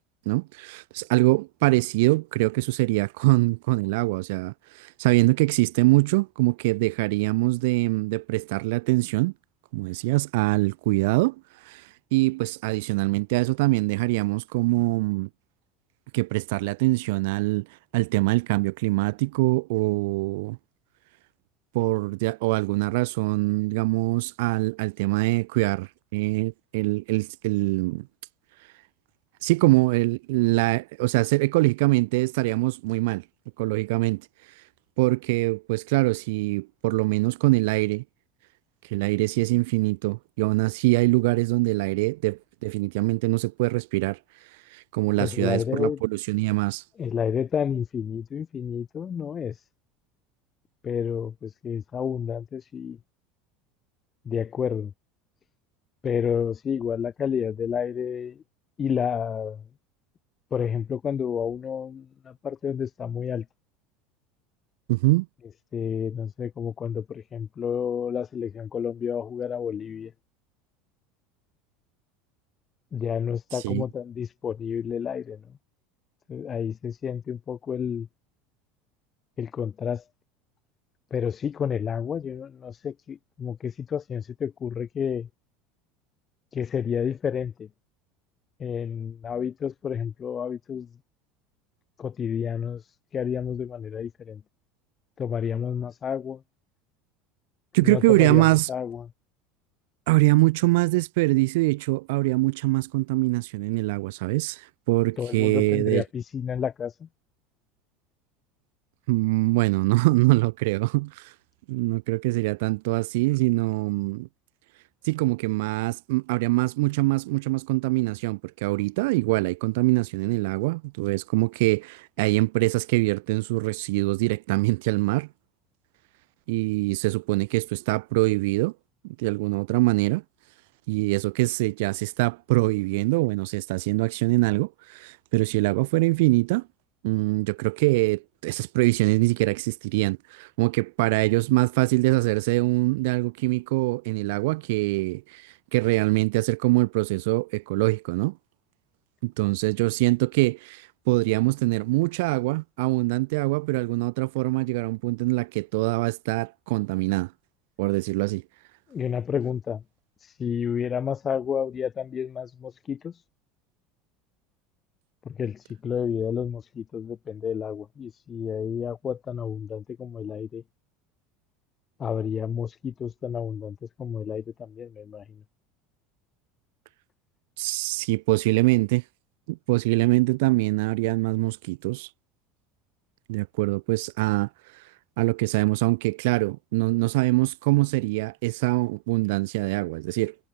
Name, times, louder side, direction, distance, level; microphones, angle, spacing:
voice 1, 0.2-9.3 9.7-11.3 11.6-15.3 16.1-17.7 17.9-20.6 21.7-28.1 29.4-33.2 33.6-34.2 35.0-38.0 38.9-44.2 44.7-46.8 64.9-65.3 73.5-73.8 97.7-98.7 100.1-106.0 109.1-111.3 111.7-114.3 115.0-125.3 126.5-128.7 129.0-130.2 130.9-136.7 137.0-148.3 149.2-157.3 157.8-158.4 177.6-179.0 179.5-182.1 183.3-184.8 185.2-190.3, right 22 dB, 75° right, 1.1 m, -23 dB
voice 2, 45.2-46.0 47.0-49.6 50.8-53.0 54.3-54.9 56.0-58.4 58.8-59.6 60.5-63.5 65.7-70.1 72.9-75.4 76.3-78.1 79.4-80.0 81.1-85.3 86.5-87.7 88.6-90.9 92.0-94.4 95.2-96.4 97.8-99.1 105.2-107.1 158.9-159.8 160.2-163.2 165.3-170.6 172.0-175.2, left 7 dB, 35° left, 1.8 m, -30 dB
supercardioid pair, 100°, 0 cm